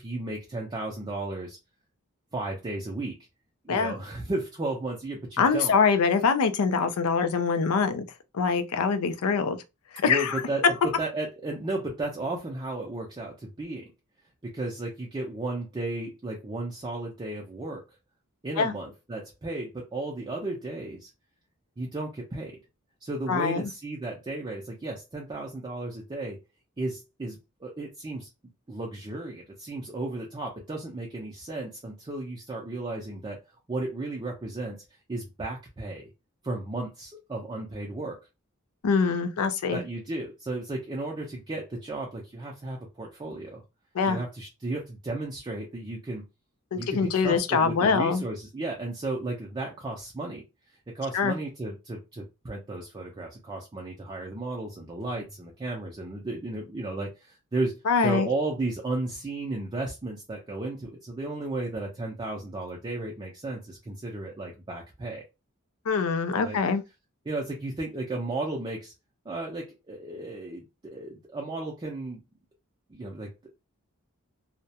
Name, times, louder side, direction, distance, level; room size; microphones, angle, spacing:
voice 1, 0.0-1.6 2.3-3.1 3.6-5.8 10.1-13.9 14.4-17.8 18.4-21.1 21.8-22.6 23.0-26.4 26.8-28.3 28.7-33.4 33.7-34.8 35.1-36.1 36.4-38.2 39.7-43.6 44.1-46.2 46.7-50.4 50.9-65.2 66.4-66.6 67.3-68.9 69.3-72.2 72.9-73.5, right 2 dB, 20° right, 0.4 m, -34 dB
voice 2, 5.4-8.0 8.3-9.6 9.9-10.4 18.6-18.7 23.3-23.6 38.8-39.8 43.9-44.2 46.7-48.2 51.1-51.3 57.9-58.3 65.9-66.8, left 5 dB, 80° left, 0.4 m, -24 dB
2.3 x 2.1 x 2.7 m
head